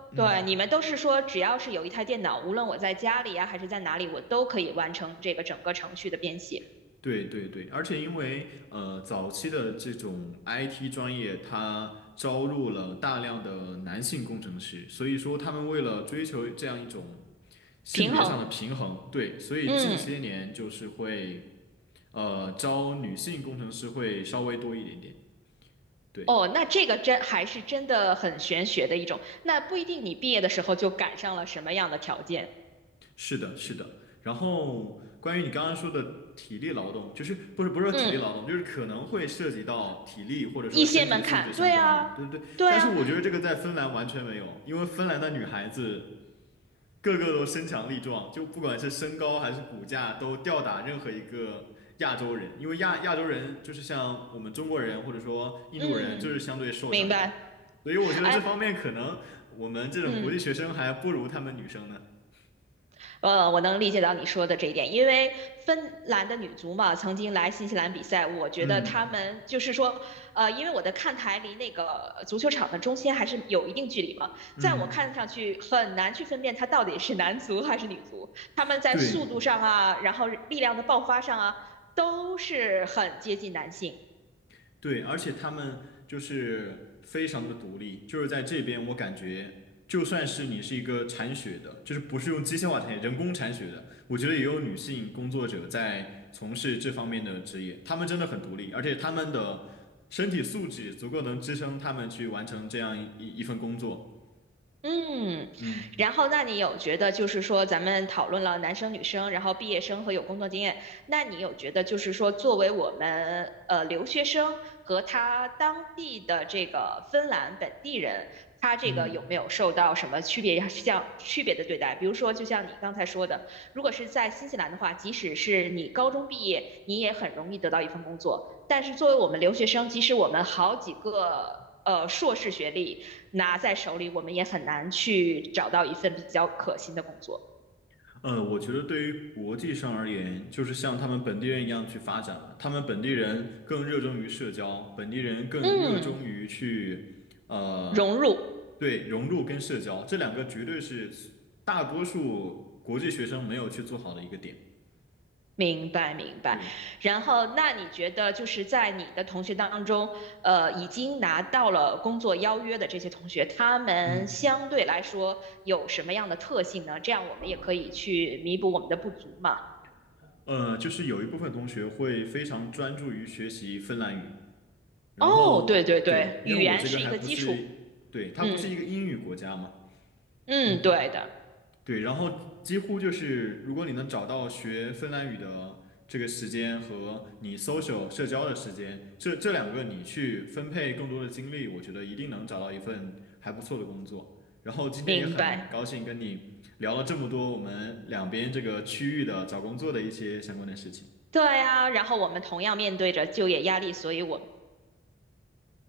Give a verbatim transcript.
对，你们都是说只要是有一台电脑，无论我在家里呀、啊、还是在哪里，我都可以完成这个整个程序的编写。对对对，而且因为呃早期的这种 I T 专业，它招入了大量的男性工程师，所以说他们为了追求这样一种性平别上的衡。平衡，对，所以近些嗯。年就是会呃招女性工程师会稍微多一点点。对，哦，那这个真还是真的很玄学的一种，那不一定你毕业的时候就赶上了什么样的条件。是的，是的。然后关于你刚刚说的体力劳动，就是不是不是说体力劳动，嗯，就是可能会涉及到体力或者一说身体素质些门槛，对相关的，对对啊，对。但是对啊，我觉得这个在芬兰完全没有，因为芬兰的女孩子个个都身强力壮，就不管是身高还是骨架，都吊打任何一个亚洲人。因为亚亚洲人就是像我们中国人或者说印度人，就是嗯，相对瘦小一点，明白。所以我觉得这方哎，面可能我们这种国际学嗯。生还不如他们女生呢。呃，我能理解到你说的这一点，因为芬兰的女足嘛，曾经来新西兰比赛，我觉得她嗯，们就是说，呃，因为我的看台离那个足球场的中心还是有一定距离嘛，在我看嗯，上去很难去分辨她到底是男足还是女足，她们在速度对。上啊，然后力量的爆发上啊，都是很接近男性。对，而且他们就是非常的独立，就是在这边我感觉，就算是你是一个铲雪的，就是不是用机械化铲雪，人工铲雪的，我觉得也有女性工作者在从事这方面的职业，他们真的很独立，而且他们的身体素质足够能支撑他们去完成这样一一份工作。嗯，嗯。然后那你有觉得就是说咱们讨论了男生女生，然后毕业生和有工作经验，那你有觉得就是说作为我们呃留学生和他当地的这个芬兰本地人，他这个有没有受到什么区别像区别的对待？比如说就像你刚才说的，如果是在新西兰的话，即使是你高中毕业，你也很容易得到一份工作，但是作为我们留学生，即使我们好几个。呃，硕士学历拿在手里，我们也很难去找到一份比较可心的工作。呃，我觉得对于国际上而言，就是像他们本地人一样去发展了。他们本地人更热衷于社交，本地人更热衷嗯，于去呃，融入。对，融入跟社交，这两个绝对是大多数国际学生没有去做好的一个点。明白明白。对。然后，那你觉得就是在你的同学当中，呃，已经拿到了工作邀约的这些同学，他们嗯。相对来说有什么样的特性呢？这样我们也可以去弥补我们的不足嘛。呃，就是有一部分同学会非常专注于学习芬兰语，然哦，对对后对，对，因为我这语言是一边还不是，个基础。对，它不是一个嗯英语国家嘛。嗯，对的。对，然后几乎就是，如果你能找到学芬兰语的这个时间和你 social 社交的时间，这这两个你去分配更多的精力，我觉得一定能找到一份还不错的工作。然后今天也明白。很高兴跟你聊了这么多我们两边这个区域的找工作的一些相关的事情。对啊，然后我们同样面对着就业压力，所以我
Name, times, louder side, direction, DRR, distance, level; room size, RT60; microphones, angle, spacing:
voice 1, 0.2-6.6 17.9-18.4 19.7-20.0 26.3-32.5 37.9-38.2 40.7-42.1 42.6-42.9 55.8-56.3 56.9-57.3 58.0-58.4 60.1-60.3 63.0-81.5 82.0-83.9 104.8-126.6 126.9-128.4 128.7-131.6 131.9-137.4 145.6-146.2 147.9-148.4 155.6-169.6 175.2-177.6 178.4-178.7 180.5-181.3 195.1-195.6 201.3-204.5, right 4 dB, 35° right, 13 dB, 0.5 m, -27 dB
voice 2, 7.0-17.2 17.9-21.4 22.1-25.1 26.1-26.3 33.2-33.9 34.2-46.1 47.0-51.7 52.0-57.1 57.8-62.0 68.6-68.9 74.6-74.9 78.9-79.2 84.8-86.8 87.1-89.5 89.9-99.6 100.1-104.0 105.6-105.9 118.8-119.1 138.2-147.0 147.5-148.0 148.8-151.3 151.7-154.6 156.5-156.7 164.0-164.3 170.5-174.3 175.2-175.7 176.1-177.7 178.1-179.7 180.6-180.8 181.9-185.8 186.1-193.1 193.4-194.3 194.6-196.4 196.8-201.0, left 2 dB, 65° left, 9 dB, 0.9 m, -32 dB
sound 1, 167.4-173.3, right 1 dB, 85° right, 2.0 m, -53 dB
14.0 x 13.0 x 4.2 m, 1.2 s
head